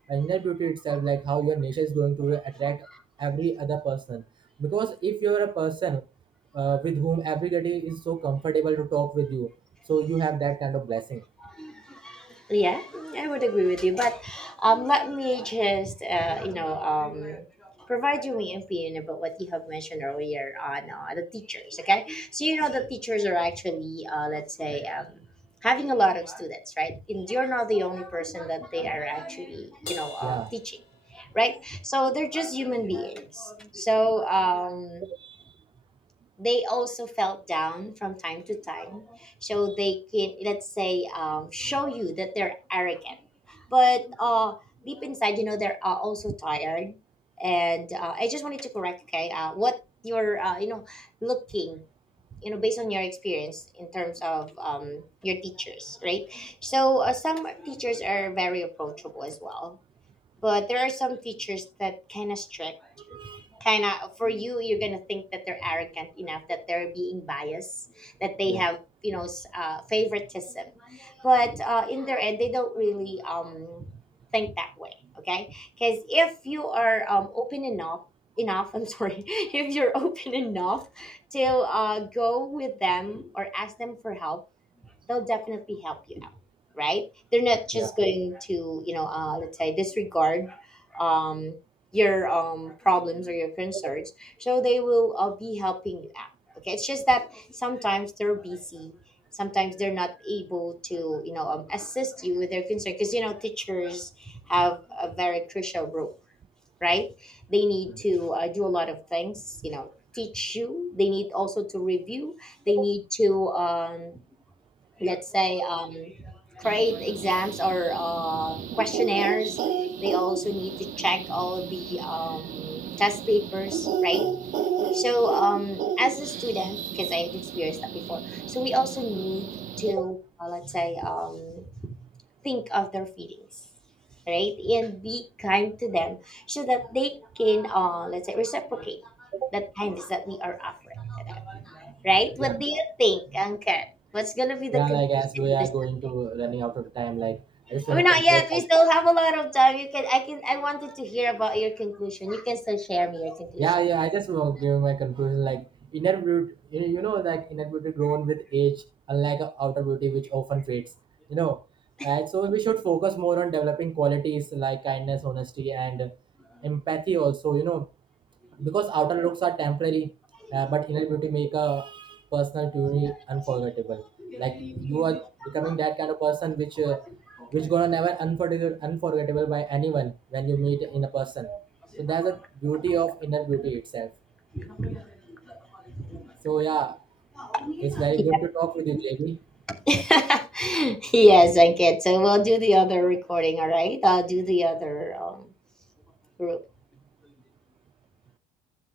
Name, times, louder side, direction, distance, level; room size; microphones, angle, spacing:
voice 1, 0.1-2.9 3.2-4.2 4.6-6.0 6.5-9.5 9.9-11.2 30.2-30.5 35.0-35.5 39.7-39.9 63.1-63.5 68.5-68.6 87.7-87.9 93.7-93.9 112.7-112.9 115.6-115.7 129.9-130.0 130.6-130.7 139.3-139.5 141.0-141.6 142.4-142.6 144.7-147.4 147.7-148.0 148.3-148.6 153.6-160.9 161.3-161.6 162.0-166.2 166.6-167.9 168.6-170.1 170.5-174.1 174.4-177.0 177.5-181.6 182.0-184.1 186.4-187.0 187.8-189.4, right 8 dB, 30° right, 0.4 m, -27 dB
voice 2, 11.4-17.4 17.9-25.2 25.6-30.8 31.1-35.1 36.4-43.2 43.7-44.5 44.8-47.0 47.4-49.7 50.0-51.8 52.4-59.8 60.4-62.7 63.6-67.7 68.0-68.8 69.0-73.9 74.3-74.9 75.2-78.0 78.4-84.4 85.1-86.3 86.8-87.0 87.3-90.6 90.9-91.5 91.9-96.3 96.6-98.9 99.4-106.1 106.8-109.9 110.1-114.2 115.0-116.3 116.6-120.7 121.0-124.3 124.9-131.9 132.4-133.3 134.3-140.7 141.1-143.8 144.1-145.0 145.6-145.7 147.8-153.6 162.0-162.1 166.5-166.7 168.6-168.7 170.5-170.6 172.9-173.2 174.2-175.1 175.6-175.7 176.9-177.0 177.4-177.5 181.9-182.3 183.6-183.7 184.5-185.6 185.8-186.3 187.4-188.2 189.9-195.5 196.4-196.6, equal, 5° left, 2.9 m, -27 dB
Crash cymbal, 29.9-31.6, left 4 dB, 50° left, 4.8 m, -41 dB
sound 1, 116.6-129.9, right 9 dB, 55° right, 1.3 m, -32 dB
15.0 x 7.6 x 2.5 m
cardioid pair, 105°, 16 cm